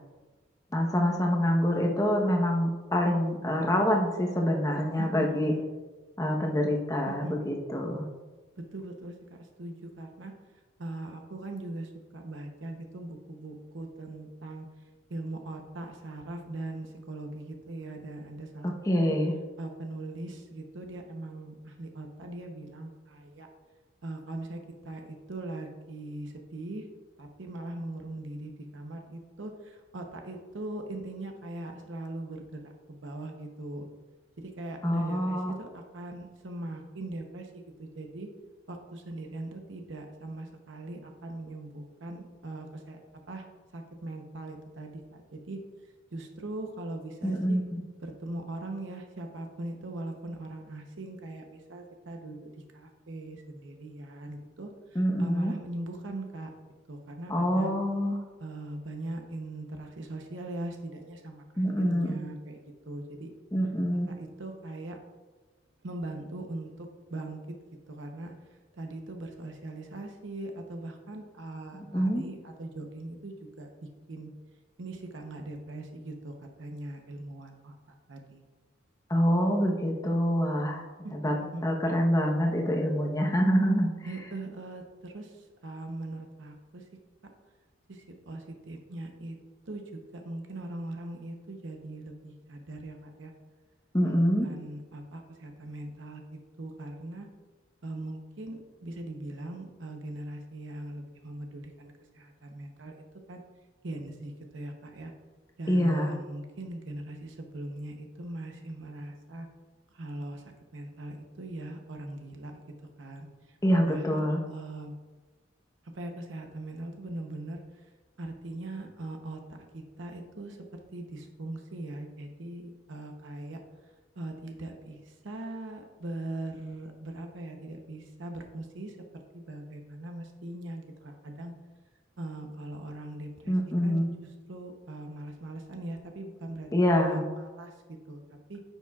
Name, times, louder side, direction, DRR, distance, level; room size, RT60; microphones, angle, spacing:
voice 1, 0.7-5.5 6.2-8.0 18.8-19.3 34.8-35.5 47.2-47.8 54.9-55.5 57.3-58.2 61.6-62.2 63.5-64.1 71.9-72.2 79.1-80.8 81.1-81.3 81.6-83.9 93.9-94.5 105.7-106.1 113.6-114.4 133.5-134.1 136.7-137.2, equal, 15° left, 0 dB, 1.0 m, -26 dB
voice 2, 5.0-5.6 7.1-7.3 8.6-10.3 10.8-14.7 15.1-19.2 19.6-23.5 24.0-26.9 27.2-33.8 34.4-38.3 38.7-43.0 43.3-43.5 43.7-45.6 46.1-47.6 48.0-56.5 56.9-57.7 58.4-62.6 62.8-63.3 64.1-65.0 65.8-67.4 67.9-73.7 74.1-74.3 74.8-77.8 78.1-78.4 81.0-81.6 84.1-86.9 87.9-89.4 89.7-93.3 94.0-94.1 94.4-96.2 96.6-97.3 97.8-102.9 103.3-103.4 103.8-105.1 105.6-109.5 109.9-112.6 113.0-114.9 115.8-117.9 118.2-123.6 124.2-129.0 129.3-131.5 132.2-133.6 133.8-137.8 138.1-138.2 138.5-138.6, right 2 dB, 75° right, 3 dB, 0.8 m, -40 dB
10.5 x 7.2 x 2.4 m, 1.3 s
head